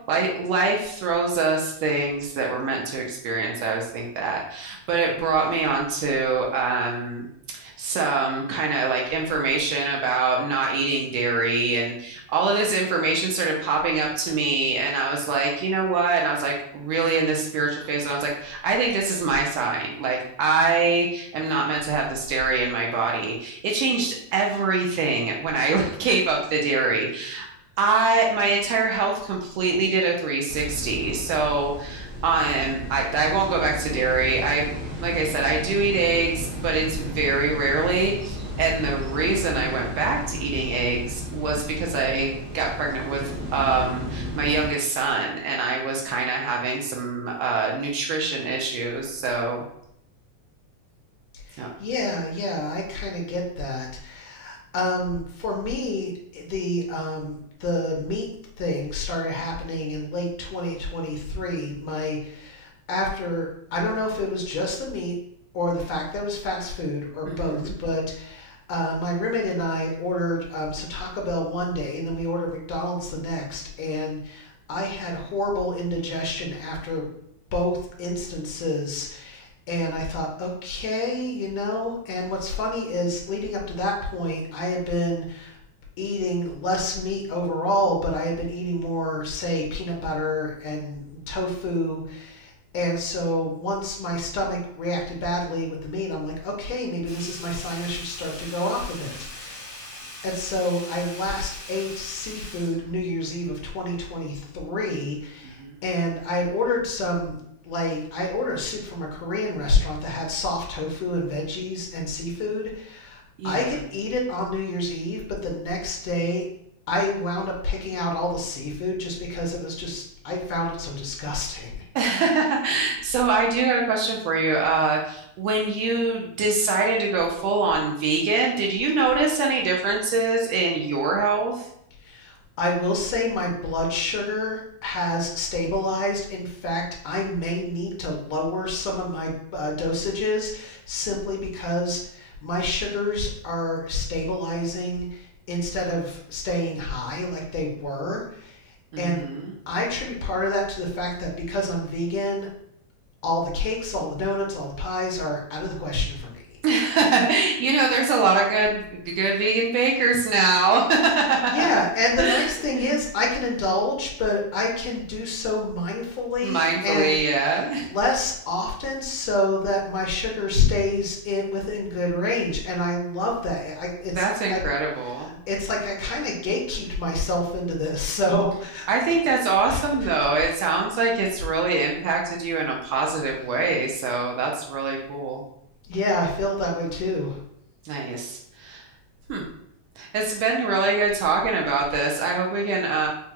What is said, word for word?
Like, life throws us things that we're meant to experience. I always think that. But it brought me onto um, some kind of like information about not eating dairy, and all of this information started popping up to me, and I was like, you know what? And I was like really in this spiritual phase, and I was like, I think this is my sign. Like, I am not meant to have this dairy in my body. It changed everything when I gave up the dairy. I my entire health completely did a three sixty. So um, I, I won't go back to dairy. I like I said, I do eat eggs, but it's very rarely. And the reason I went back to eating eggs was because I got pregnant with um, my youngest son, and I was kind of having some uh, nutrition issues. So yeah, yeah, yeah I kind of get that. Um, for me, the um, the meat thing started happening in late twenty twenty-three. My after I don't know if it was just the meat or the fact that it was fast food or both, but uh, my roommate and I ordered um, some Taco Bell one day, and then we ordered McDonald's the next, and I had horrible indigestion after both instances. And I thought, okay, you know, and what's funny is leading up to that point, I had been eating less meat overall, but I had been eating more, say, peanut butter and tofu. And so once my stomach reacted badly with the meat, I'm like, okay, maybe this is my sign I should start to go off of it. And so I last ate seafood New Year's Eve of twenty twenty-three, and I had ordered some Like, I ordered a soup from a Korean restaurant that had soft tofu and veggies and seafood. Yeah. I could eat it on New Year's Eve, but the next day, I wound up picking out all the seafood just because it was just, I found it so disgusting. So I do have a question for you. Uh, when you decided to go full on vegan, did you notice any differences in your health? I will say my blood sugar has stabilized. In fact, I may need to lower some of my uh, dosages simply because my sugars are stabilizing instead of staying high like they were. Mm-hmm. And I attribute part of that to the fact that because I'm vegan, all the cakes, all the donuts, all the pies are out of the question for me. You know, there's a lot of good good vegan bakers now. Yeah, and the nice thing is I can indulge, but I can do so mindfully. Mindfully, yeah. Less often so that my sugar stays in within good range, and I love that. I, it's, that's incredible. I, it's like I kind of gatekeeped myself into this, so. I think that's awesome, though. It sounds like it's really impacted you in a positive way, so that's really cool. Yeah, I feel that way too. Nice. Hmm. It's been really good talking about this. I hope we can uh,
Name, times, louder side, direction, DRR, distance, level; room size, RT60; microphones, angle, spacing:
voice 1, 0.1-7.3 7.5-27.5 27.8-34.7 35.0-43.2 43.5-49.6 51.6-51.7 67.2-67.7 105.4-105.7 113.4-113.7 121.9-131.7 148.9-149.5 156.6-161.7 162.2-163.0 166.4-167.9 174.1-175.4 178.9-185.4 187.8-188.8 189.3-189.4 190.0-193.1, right 4 dB, 80° right, 0 dB, 1.5 m, -24 dB
sound 1, 30.5-44.7, equal, 60° right, 1.2 m, -33 dB
voice 2, 51.5-58.3 58.6-65.2 65.5-77.1 77.5-85.6 86.0-116.4 116.9-121.8 132.0-149.2 149.7-152.5 153.2-156.6 161.5-174.6 175.2-178.9 179.7-179.8 185.9-187.4, left 1 dB, 75° left, 0 dB, 1.6 m, -28 dB
Sink (filling or washing), 97.0-103.6 103.9-104.0, left 1 dB, 60° left, 1.9 m, -41 dB
4.6 x 2.3 x 2.8 m, 0.71 s
omnidirectional pair, 3.4 m